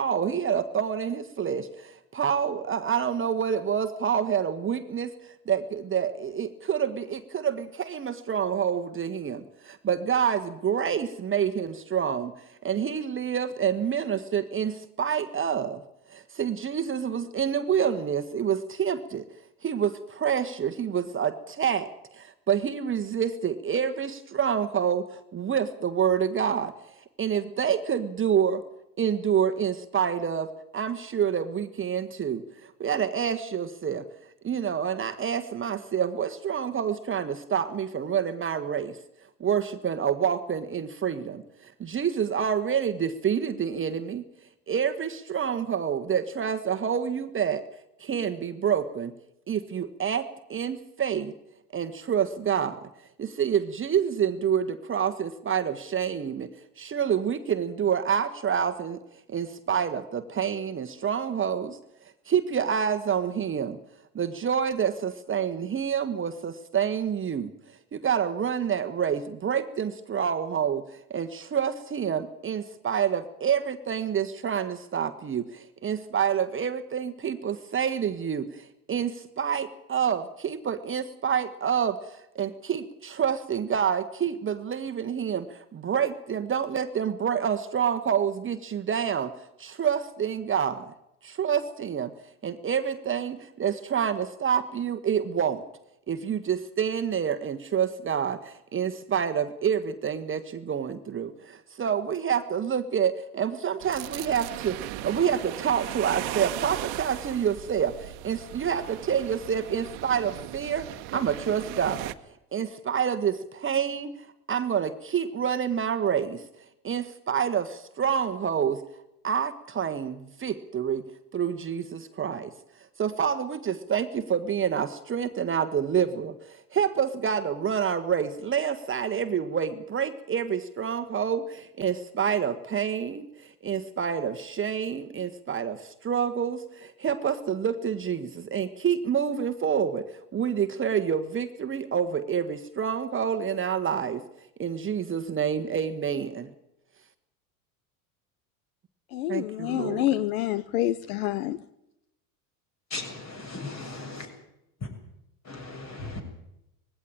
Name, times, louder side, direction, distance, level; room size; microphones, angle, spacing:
voice 1, 0.0-15.8 16.1-19.3 19.6-26.7 27.2-28.6 29.0-34.1 34.4-39.0 39.4-44.3 44.7-47.6 48.0-49.1 49.5-51.3 51.7-52.9 53.2-56.5 56.8-59.0 59.3-61.8 62.3-63.8 64.1-67.5 67.9-89.3 89.6-90.9 91.2-92.1 92.4-95.7 96.1-112.1 112.5-116.4 116.8-118.8 119.2-121.1 121.3-122.5 123.0-144.2 144.6-146.5 149.3-150.0, right 8 dB, 25° right, 1.3 m, -28 dB
sound 1, 103.8-112.1, right 16 dB, 55° right, 1.3 m, -37 dB
voice 2, 149.1-151.6, left 14 dB, 70° left, 0.9 m, -27 dB
voice 3, 152.9-154.3 154.8-154.9 155.4-156.2, left 3 dB, 35° left, 7.0 m, -37 dB
20.0 x 16.5 x 8.8 m
hypercardioid pair, 85°, 45 cm